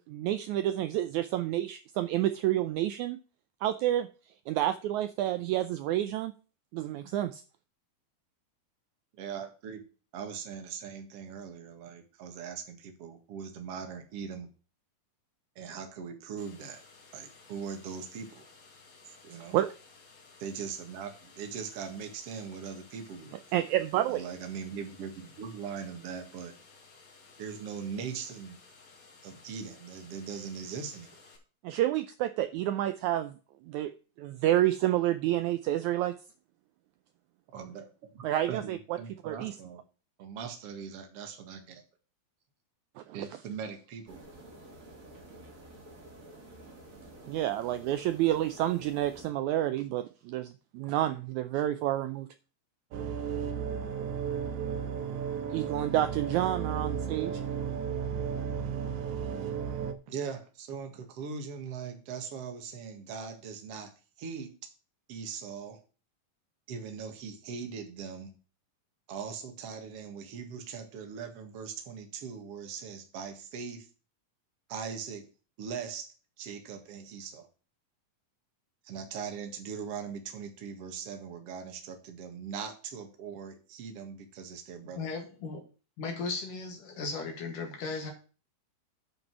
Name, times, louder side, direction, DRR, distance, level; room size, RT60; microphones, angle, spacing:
voice 1, 0.0-3.2 3.6-4.1 4.5-6.3 6.7-7.4 19.5-19.7 23.5-24.2 31.6-33.4 33.6-33.9 34.2-36.2 38.2-38.8 39.2-39.5 43.0-43.3 47.3-52.3 55.5-57.4, right 13 dB, 85° right, 11 dB, 1.6 m, -29 dB
voice 2, 9.2-9.8 10.1-14.5 15.6-16.8 17.1-18.4 19.2-19.6 20.4-23.4 24.1-26.5 27.4-28.6 29.2-31.2 37.5-39.8 40.2-41.8 43.1-44.2 60.1-63.9 64.2-64.6 65.1-65.8 66.7-68.3 69.1-73.9 74.7-75.3 75.6-76.1 76.4-77.5 78.8-85.1, right 6 dB, 50° right, 6 dB, 2.4 m, -40 dB
sound 1, 16.4-31.4, left 4 dB, 55° left, 3.2 m, -56 dB
sound 2, 44.1-49.3, right 2 dB, 25° right, 2.3 m, -50 dB
sound 3, 52.9-59.9, right 7 dB, 70° right, 2.2 m, -34 dB
voice 3, 85.0-85.6 86.0-88.1, left 4 dB, 70° left, 2 dB, 3.4 m, -36 dB
9.4 x 5.3 x 6.1 m, 0.35 s
omnidirectional pair, 4.0 m